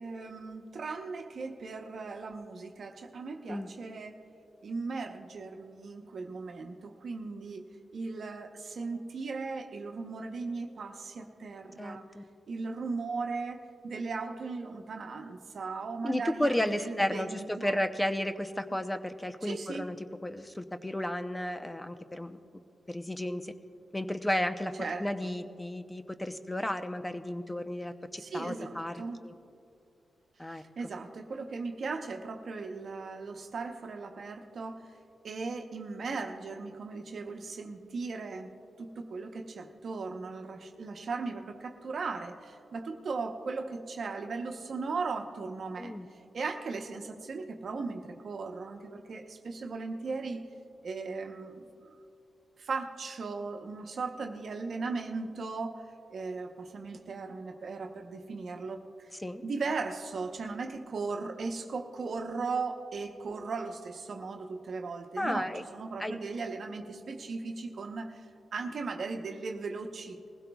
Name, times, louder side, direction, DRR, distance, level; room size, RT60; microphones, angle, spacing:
voice 1, 0.0-4.2 4.6-7.7 7.9-12.1 12.5-13.6 13.8-17.8 19.4-19.9 24.8-25.3 28.2-29.2 30.5-34.9 35.2-38.5 38.8-45.9 46.3-50.4 50.8-52.0 52.6-55.8 56.1-59.1 59.4-68.3 68.5-70.3, right 4 dB, 65° right, 4 dB, 0.9 m, -37 dB
voice 2, 11.8-12.2 16.0-20.0 20.2-22.4 22.9-23.5 23.9-29.3 30.4-30.6 45.8-46.1 59.2-59.4 65.2-65.6 66.0-66.2, left 1 dB, 15° left, 9 dB, 0.7 m, -33 dB
20.5 x 16.0 x 2.3 m, 2.6 s
supercardioid pair, 45°, 0 cm